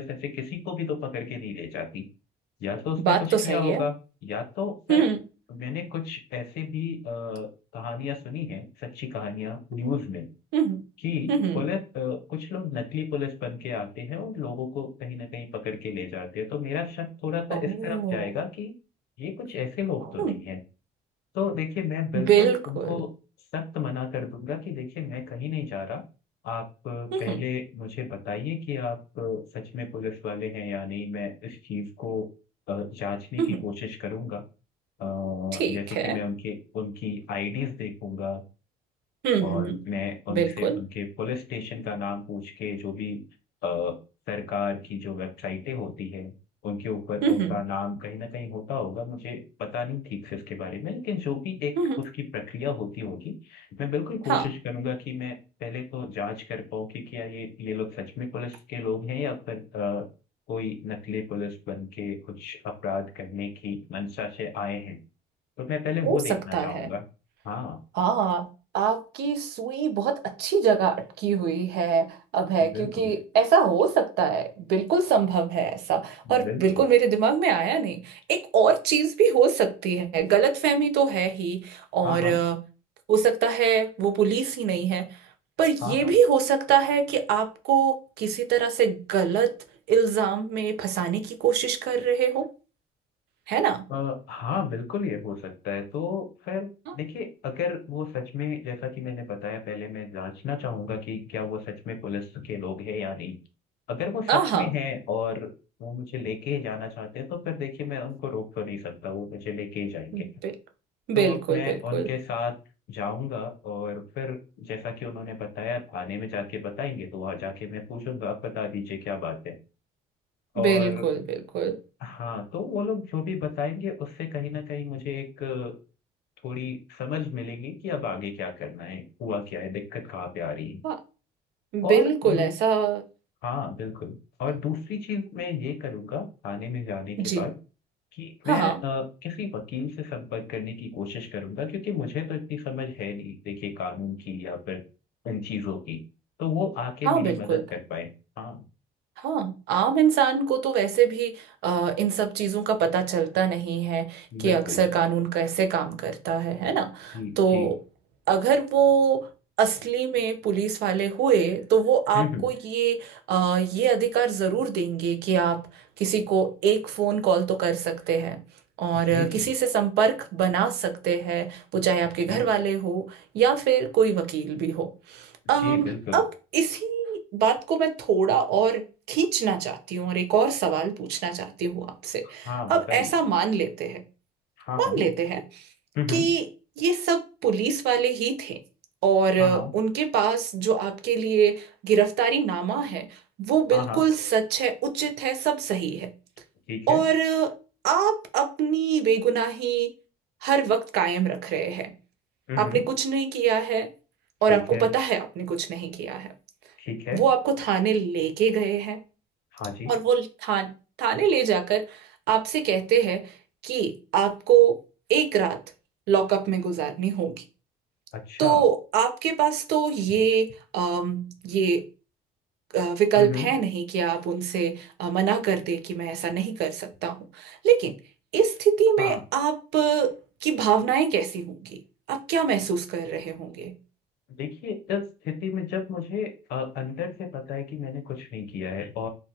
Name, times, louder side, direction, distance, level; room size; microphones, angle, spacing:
voice 1, 0.0-2.0 2.6-3.9 4.2-5.1 5.5-10.3 11.0-18.7 19.2-20.6 21.3-23.1 23.5-26.0 26.4-32.3 32.7-34.4 35.0-38.4 39.4-43.2 43.6-44.0 44.3-46.3 46.6-60.1 60.5-65.0 65.6-67.0 67.4-67.8 72.6-73.1 76.3-76.8 82.0-82.4 85.8-86.1 93.9-96.7 96.9-103.4 103.9-105.5 105.8-110.3 111.1-112.5 112.9-119.6 120.5-121.0 122.0-125.7 126.4-130.8 131.8-132.5 133.4-137.5 138.1-144.8 145.2-146.0 146.4-148.6 154.3-154.8 157.1-157.7 162.1-162.4 169.1-169.5 172.3-172.5 175.5-176.2 182.5-183.1 184.6-185.0 185.9-186.3 189.4-189.7 193.7-194.0 196.7-197.0 202.5-202.8 204.5-204.9 206.8-207.2 209.5-209.9 218.3-218.7 223.2-223.5 229.0-229.2 234.4-239.1, left 6 dB, 75° left, 0.6 m, -32 dB
voice 2, 3.0-3.9 4.9-5.2 10.5-10.8 11.3-11.6 17.5-18.3 20.2-20.4 22.1-23.0 27.1-27.4 33.4-33.6 35.6-36.2 39.2-39.8 40.3-40.8 47.2-47.6 51.8-52.0 54.3-54.5 66.0-66.9 67.9-68.5 68.7-82.6 83.1-85.1 85.6-89.6 89.9-92.5 93.5-93.9 96.9-97.0 104.3-104.7 110.1-110.5 111.1-112.1 120.6-121.8 130.8-131.0 131.7-133.0 137.2-137.5 138.5-138.8 147.1-147.6 149.2-157.8 158.3-159.3 159.6-165.7 166.0-168.4 168.8-184.0 184.8-185.6 186.1-186.4 186.8-188.6 189.0-196.1 196.9-197.5 197.8-199.9 200.4-201.9 202.6-203.9 204.4-206.3 207.1-209.0 209.9-210.7 211.0-213.3 213.6-214.8 215.1-215.6 216.1-217.3 218.4-221.8 222.7-227.9 228.3-230.1 230.4-231.8 232.1-233.7, right 7 dB, 75° right, 0.5 m, -24 dB
2.3 x 2.1 x 2.7 m
cardioid pair, 110°, 17 cm